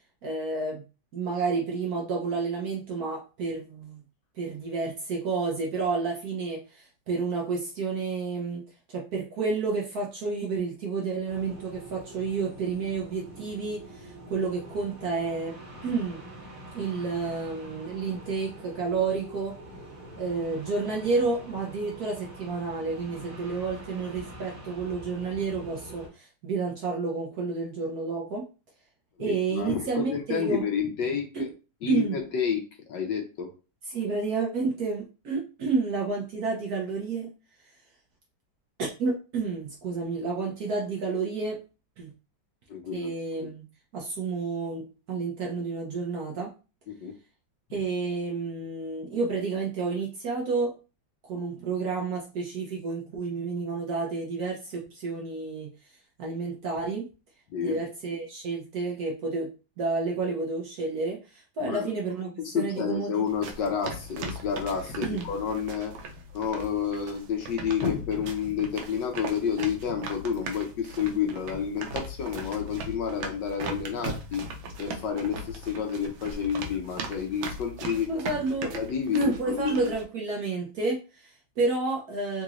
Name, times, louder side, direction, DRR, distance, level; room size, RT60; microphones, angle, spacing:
voice 1, 0.2-0.8 1.1-4.0 4.4-8.6 8.9-15.6 15.8-16.2 16.7-19.6 20.2-28.5 29.2-30.6 31.3-31.5 31.9-32.2 33.9-37.3 38.8-41.6 42.0-42.1 42.9-43.6 43.9-46.5 47.7-50.8 51.2-55.7 56.2-57.1 57.6-59.5 59.8-62.3 62.5-63.1 65.0-65.3 78.1-78.7 79.1-82.4, right 4 dB, 65° right, -2 dB, 1.0 m, -30 dB
sound 1, 11.3-26.1, right 1 dB, 50° right, 1.4 m, -45 dB
voice 2, 29.2-31.5 31.8-33.5 42.7-43.1 46.9-47.1 57.5-57.8 61.6-61.9 62.4-65.9 66.3-74.4 74.8-78.1 78.6-79.9, left 7 dB, 70° left, 4 dB, 1.3 m, -30 dB
sound 2, 63.3-80.0, right 2 dB, 80° right, 1.4 m, -39 dB
3.8 x 3.0 x 2.4 m, 0.33 s
omnidirectional pair, 2.2 m